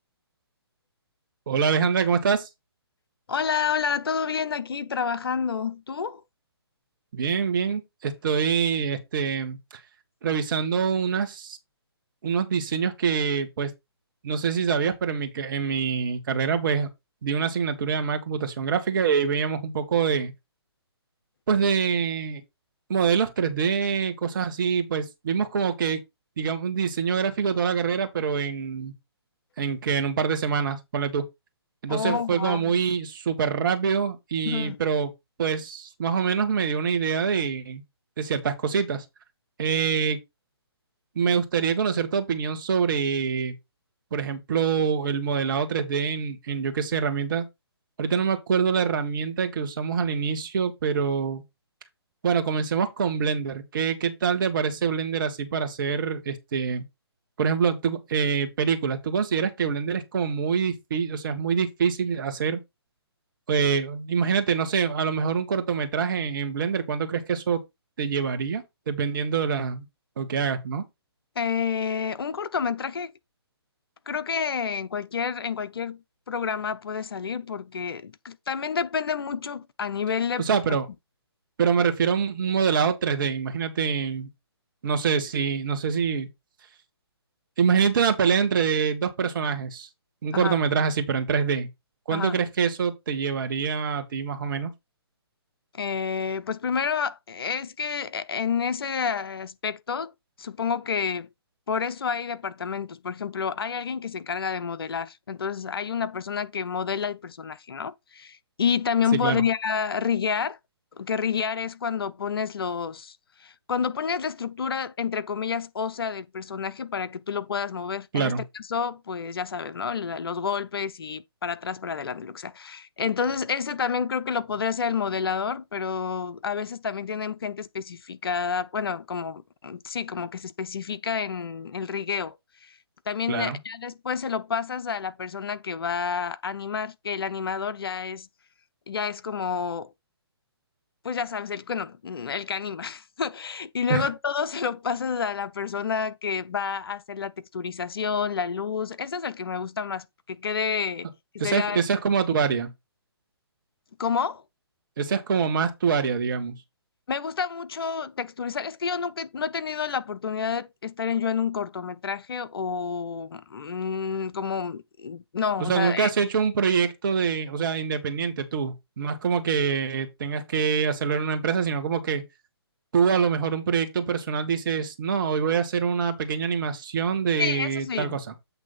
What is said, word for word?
Hola Alejandra, ¿cómo estás? Hola, hola, ¿todo bien aquí trabajando? ¿Tú? Bien, bien. Estoy este, revisando unas, unos diseños que, pues, no sé si sabías, pero en mi, ca- en mi carrera, pues, di una asignatura llamada computación gráfica y ahí veíamos un poco de, pues, de modelos tres D, cosas así. Pues, vimos como que, digamos, un diseño gráfico toda la carrera, pero en, en que en un par de semanas, ponle tú. Entonces Oh, fue como wow. muy súper rápido y, pero pues más o menos me dio una idea de, de ciertas cositas. Eh, Me gustaría conocer tu opinión sobre, por ejemplo, el modelado tres D en, en yo qué sé, herramientas. Ahorita no me acuerdo la herramienta que usamos al inicio, pero bueno, comencemos con Blender. ¿Qué, qué tal te parece Blender así para hacer, este, por ejemplo, tú, eh, películas? ¿Tú consideras que Blender es como muy difícil, o sea, es muy difícil hacer, eh, imagínate, no sé, a lo mejor un cortometraje en, en Blender, ¿cuánto crees que eso te llevaría? Dependiendo de la, lo que hagas, ¿no? Eh, un cortometraje creo que en cualquier, en cualquier programa puede salir porque c- también depende mucho a nivel de... O sea, pero, pero me refiero a un, un modelado tres D. Imagínate, no sé si, no sé si imagínate una pelea entre dos personajes, un Ajá, cortometraje así, pero en tres D. ¿Cuánto ajá. crees que eso te llevaría a ti más o menos? Eh, pues primero es que e- en ese aspecto supongo que por eso hay departamentos. Por ejemplo, hay alguien que se encarga de modelar. Entonces hay una persona que modela el personaje, ¿no? Y también Sí, podría claro. riguear, que riguear es cuando pones los, cuando pones la estructura, entre comillas, ósea del personaje para que tú lo puedas mover. En este Claro. caso, pues ya sabes, ¿no? La- Los golpes y para atrás, para adelante, lo que sea. Entonces, ese también creo que lo podría hacer el modelador, pero a veces también tienen gente especificada, bueno, como, sí, como que se especifica en el rigueo. También eh, Claro. ya después se lo pasas a la persona que va a animar, que el animador ya es, ya es como, pues ya sabes, el, bueno, mm, el que anima. Y luego todo se lo pasas a la persona que va a hacer la texturización, la luz. Ese es el que me gusta más, que quede, que se Esa es, vea, esa es como tu área. ¿cómo? Esa es como más tu área, digamos. Me gusta mucho texturizar. Es que yo nunca no he tenido la oportunidad de estar en yo en un cortometraje o mm, como no, O o sea, sea, nunca has hecho un proyecto de, o sea, independiente tú. No es como que tengas que hacerlo en una empresa, sino como que tú a lo mejor un proyecto personal dices, no, hoy voy a hacer una pequeña animación sí, eso de tal sí. cosa.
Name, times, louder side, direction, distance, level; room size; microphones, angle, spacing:
voice 1, 1.5-2.5 7.1-9.6 10.2-11.6 12.2-13.7 14.2-16.9 17.2-20.3 21.5-22.4 22.9-26.0 26.4-28.9 29.6-31.2 31.8-35.1 35.4-37.8 38.2-39.0 39.6-40.2 41.2-43.6 44.1-47.4 48.0-51.4 52.2-56.8 57.4-62.6 63.5-67.6 68.0-69.8 70.2-70.8 80.4-80.9 81.6-84.3 84.8-86.3 87.6-89.9 90.2-91.7 92.1-94.7 109.1-109.4 118.1-118.4 133.3-133.6 143.9-144.1 151.4-152.7 155.0-156.6 165.6-172.2 172.9-178.2, right 6 dB, 50° right, 1.8 m, -25 dB
voice 2, 3.3-6.2 31.9-32.7 34.4-34.8 71.4-73.1 74.1-80.5 90.3-90.6 92.1-92.4 95.7-100.1 100.4-101.3 101.7-110.6 110.9-132.8 133.1-138.3 138.9-139.9 141.0-151.1 151.3-151.8 154.0-154.4 157.1-166.1 177.4-178.2, left 6 dB, 60° left, 0.7 m, -29 dB
8.3 x 3.5 x 5.6 m
figure-of-eight pair, 140°, 14 cm